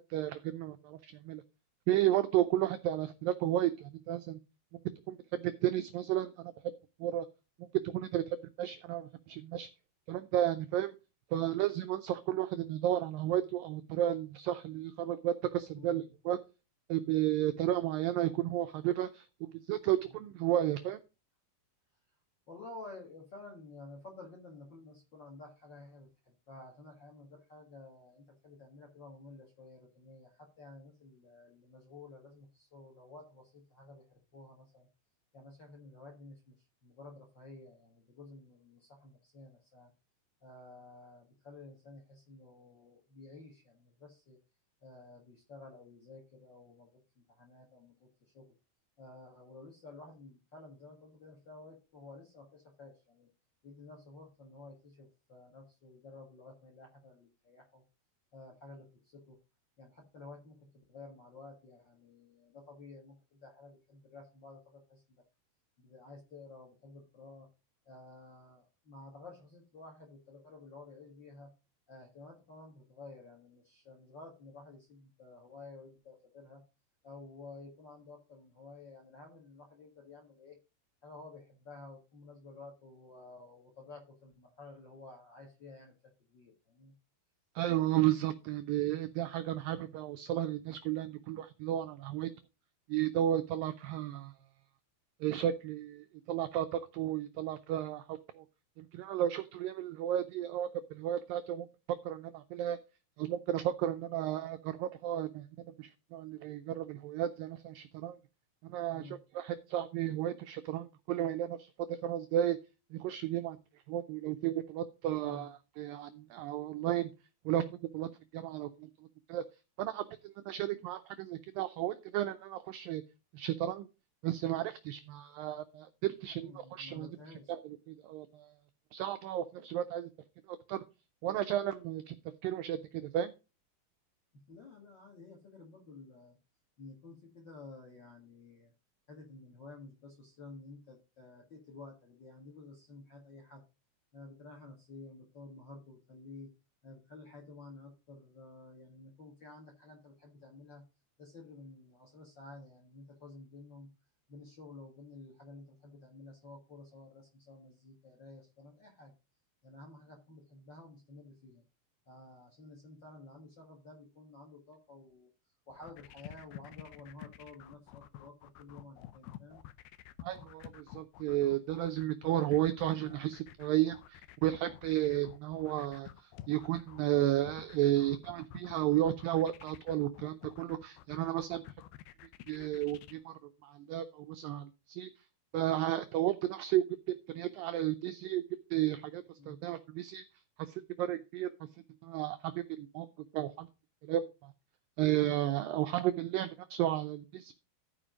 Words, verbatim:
غيرنا ما بيعرفش يعملها. في برضه كل واحد على اختلاف هوايته، يعني انت مثلا ممكن تكون بتحب التنس مثلا، انا بحب الكوره، ممكن تكون انت بتحب المشي انا ما بحبش المشي، الكلام ده يعني فاهم. فلازم انصح كل واحد انه يدور على هوايته او الطريقه الصح اللي يخرج بيها الطاقه السلبيه اللي جواه بطريقه معينه يكون هو حاببها، وبالذات لو تكون هوايه فاهم. والله هو فعلا يعني يفضل جدا ان كل الناس يكون عندها حاجه هي بتحبها، عشان الحياه من غير حاجه انت بتحب تعملها بتبقى ممله شويه روتينيه. حتى يعني الناس اللي مشغوله لازم يخصصوا لو وقت بسيط في حاجه بيحبوها مثلا. يعني انا شايف ان الهوايات دي مش مش مجرد رفاهيه، يعني دي جزء من الصحه النفسيه نفسها. آه بتخلي الانسان يحس انه بيعيش، يعني مش بس آه بيشتغل او يذاكر او مضغوط في امتحانات او مضغوط في شغل. آه ولو لسه الواحد فعلا زي ما انت قلت كده مش لاقي هوايته، هو لسه ما اكتشفهاش، يعني يدي لنفسه فرصة إن هو يكتشف آه، نفسه ويجرب لغاية ما يلاقي حاجة اللي بتريحه، آه، الحاجة اللي بتبسطه. يعني حتى الهوايات ممكن تتغير مع الوقت، يعني ده طبيعي. ممكن تبدأ حاجة بتحب الرسم، بعد فترة تحس إنك ب- عايز تقرا وبتحب القراءة. آه، مع تغير شخصية الواحد والتجارب اللي هو بيعيش بيها، آه، اهتماماته كمان بتتغير. يعني مش مش غلط إن الواحد يسيب آه، هواية ويبدأ في غيرها، أو يكون عنده أكتر من هواية. يعني الأهم إن الواحد يقدر يعمل إيه حاجة هو بيحبها وتكون مناسبة لوقته و- وطبيعته في المرحلة اللي هو عايش فيها، يعني بشكل كبير فاهمني؟ ايوه بالظبط، يعني دي حاجه انا حابب اوصلها للناس كلها، ان كل واحد يدور على هوايته، يدور يطلع فيها شكل، يطلع فيها طاقته، يطلع فيها حبه. يمكن انا لو شفته بيعمل الهوايه دي اعجب بالهوايه بتاعته، ممكن افكر ان انا اعملها، او ممكن افكر ان انا اجربها، مع ان انا مش من النوع اللي بيجرب الهوايات زي مثلا الشطرنج. انا مم. شفت واحد صاحبي هوايته الشطرنج، كل ما يلاقي نفسه فاضي خمس دقايق يخش جيم على التليفون، ولو في بطولات آه، عن أو اونلاين، ولو في بطولات في الجامعه، لو في بطولات وكده. فانا حبيت ان انا اشارك معاه في حاجه زي كده، وحاولت فعلا ان انا اخش الشطرنج، بس ما عرفتش، ما ما قدرتش ان انا مم. اخش، ما ما قدرتش حبيتهاش. اكمل وكده. اه ما- صعبه، وفي نفس الوقت عايز التفكير اكتر، وانا فعلا في التفكير مش قد كده فاهم. لا لا عادي، هي فكرة برضو ال- إن يكون في كده يعني حتة إن الهواية مش بس وسيلة إن أنت ت- تقتل وقتك، دي يعني دي جزء أساسي من حياة أي حد. آه، بتريحه نفسيا، بتطور مهارته، بتخليه آه، بتخلي حياته معنى أكتر. آه، يعني إن يكون في عندك حاجة أنت بتحب تعملها، ده سر من أسرار السعادة. يعني إن أنت توازن بينهم، بين الشغل وبين الحاجة اللي أنت بتحب تعملها، سواء كورة سواء رسم سواء مزيكا قراية شطرنج أي حاجة. يعني أهم حاجة تكون بتحبها ومستمر فيها. آه، عشان الإنسان فعلا اللي عنده شغف ده بيكون عنده طاقة و... وحابب الحياة وعنده رغبة إن هو يطور من نفسه أكتر وأكتر كل يوم عن التاني فاهم؟ ايوه بالظبط، ده لازم يطور هوايته عشان يحس بتغير، ويحب ان هو يكون آه، آه، يكمل فيها ويقعد فيها وقت اطول والكلام ده كله. يعني انا مثلا بحب الجيمنج والجيمر مع اللاب، او مثلا على البي سي، فطورت نفسي وجبت امكانيات على البي سي، وجبت حاجات استخدمها في البي سي. حسيت بفرق كبير، حسيت ان انا حابب الموقف، او حابب الكلام، آه، او حابب اللعب نفسه على البي سي.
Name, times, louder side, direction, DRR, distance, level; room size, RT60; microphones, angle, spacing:
voice 1, 0.0-1.4 1.9-4.4 5.1-6.5 7.0-7.3 7.8-9.7 10.1-11.0 11.3-16.4 16.9-19.3 19.5-21.0 87.6-92.3 92.9-94.3 95.2-98.4 98.8-101.7 102.1-102.8 103.2-105.5 105.8-108.2 108.6-111.7 112.0-112.6 112.9-113.6 113.9-117.1 117.5-118.9 119.3-119.4 119.8-123.0 123.3-123.9 124.2-127.1 127.5-128.5 128.9-130.1 130.5-130.8 131.2-132.2 132.4-133.3 170.2-181.6 182.5-183.3 183.6-185.1 185.5-188.4 188.7-190.3 190.7-191.5 192.0-193.1 193.3-193.7 194.0-194.5 195.0-197.5, right 13 dB, 90° right, 9 dB, 2.0 m, -33 dB
voice 2, 15.7-16.1 20.1-20.2 22.5-34.9 35.3-39.9 40.4-44.4 44.8-48.5 49.0-53.3 53.6-57.8 58.3-59.4 59.8-65.2 65.8-67.5 67.8-71.5 71.9-76.6 77.0-80.6 81.0-85.9 86.3-86.9 108.9-109.2 115.2-115.5 126.3-127.5 134.5-136.4 136.8-138.7 139.1-143.6 144.1-146.5 146.8-150.8 151.2-153.9 154.3-159.1 159.6-161.6 162.0-165.3 165.7-169.6 189.4-189.6, left 3 dB, 55° left, 1 dB, 1.3 m, -52 dB
sound 1, 165.7-183.1, left 13 dB, 80° left, 2.4 m, -50 dB
12.5 x 5.0 x 5.0 m, 0.30 s
omnidirectional pair, 4.7 m